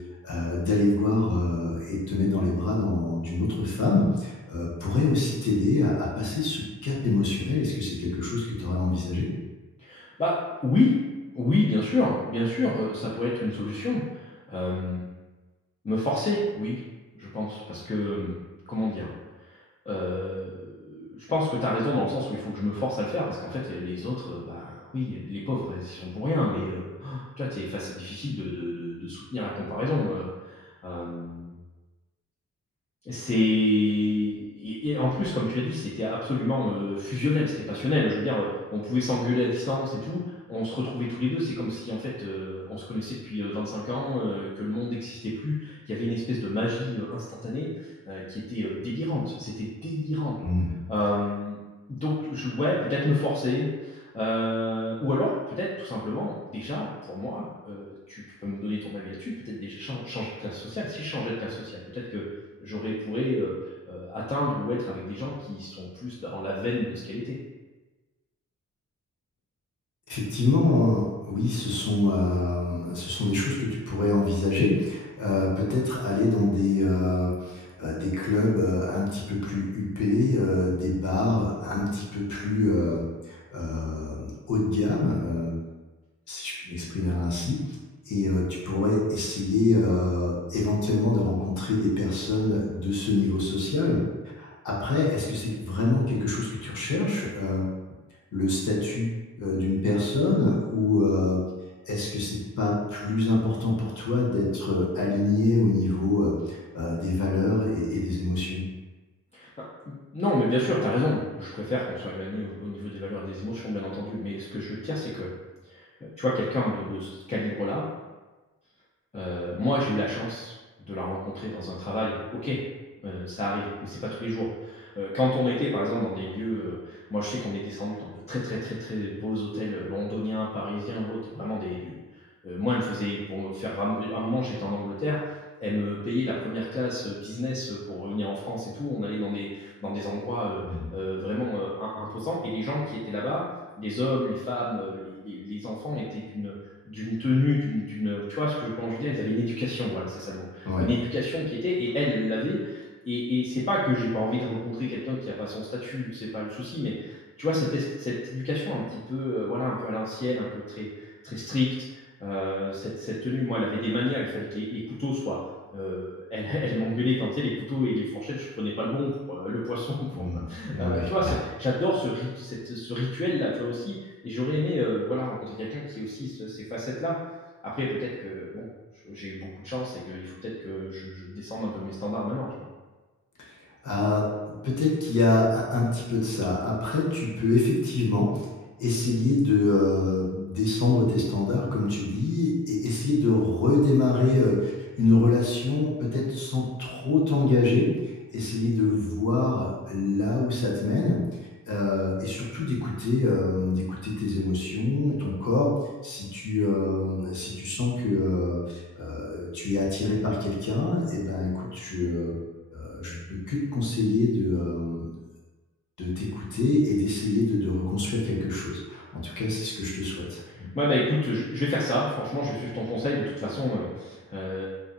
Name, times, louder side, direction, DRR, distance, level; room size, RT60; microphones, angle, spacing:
voice 1, 0.2-9.3 50.4-50.7 70.1-85.6 86.3-87.8 88.1-94.0 94.4-97.7 98.3-99.1 99.4-101.4 101.9-108.6 140.6-140.8 150.7-150.9 170.1-170.4 170.7-171.4 183.4-183.5 183.8-188.5 188.8-201.2 201.7-205.7 206.0-212.3 212.7-213.2 213.5-215.1 216.0-220.7, left 3 dB, 75° left, -4 dB, 0.8 m, -25 dB
voice 2, 9.8-11.0 11.3-15.0 15.8-16.8 17.2-18.4 18.7-19.1 19.4-31.6 33.1-50.3 50.9-51.6 51.9-62.3 62.6-67.4 109.3-115.3 115.6-117.9 119.1-120.5 120.9-122.6 123.0-143.4 143.8-165.4 165.7-177.2 177.6-178.7 179.0-182.7 220.5-224.6, left 1 dB, 25° left, -6 dB, 0.3 m, -29 dB
2.5 x 2.4 x 2.4 m, 1.2 s
wide cardioid pair, 135°, 30 cm